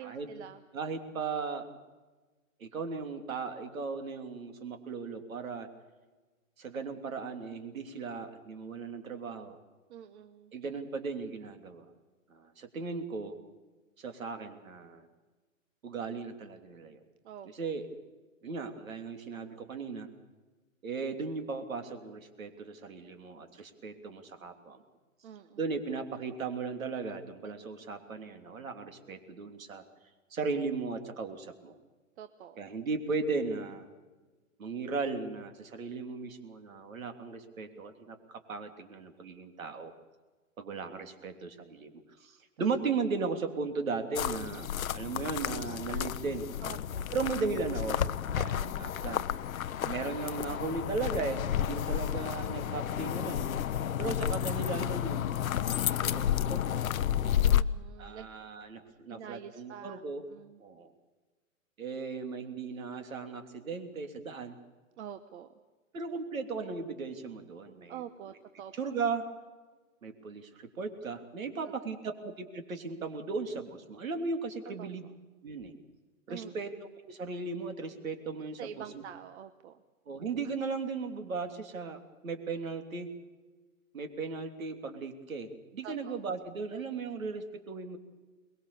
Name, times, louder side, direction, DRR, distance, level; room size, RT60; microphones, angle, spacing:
voice 1, 0.0-0.6 9.9-10.5 17.2-17.7 25.2-25.6 32.2-32.6 42.6-42.7 46.6-47.1 48.4-48.9 53.7-54.1 57.4-58.3 59.1-60.0 60.3-60.6 65.0-65.5 67.9-68.9 74.8-74.9 76.3-76.5 78.6-79.8 85.8-86.2, right 9 dB, 55° right, 10 dB, 1.2 m, -46 dB
voice 2, 0.7-1.7 2.6-5.7 6.6-9.6 10.5-11.9 12.3-13.4 14.0-15.1 15.8-17.0 17.4-17.9 18.4-20.1 20.8-24.8 25.6-29.8 30.3-31.7 32.6-33.9 34.6-38.2 38.5-39.9 40.6-41.9 42.2-46.4 47.1-48.0 48.3-49.2 49.8-53.5 54.0-56.8 58.0-60.2 60.6-60.9 61.8-64.6 65.9-68.0 68.7-69.2 70.0-75.1 75.4-75.7 76.3-76.7 77.1-79.0 80.1-83.1 83.9-88.0, right 4 dB, 75° right, 6 dB, 3.2 m, -37 dB
sound 1, 44.1-57.6, left 10 dB, 80° left, 0.8 m, -31 dB
23.0 x 21.0 x 7.0 m, 1.3 s
hypercardioid pair, 125°, 41 cm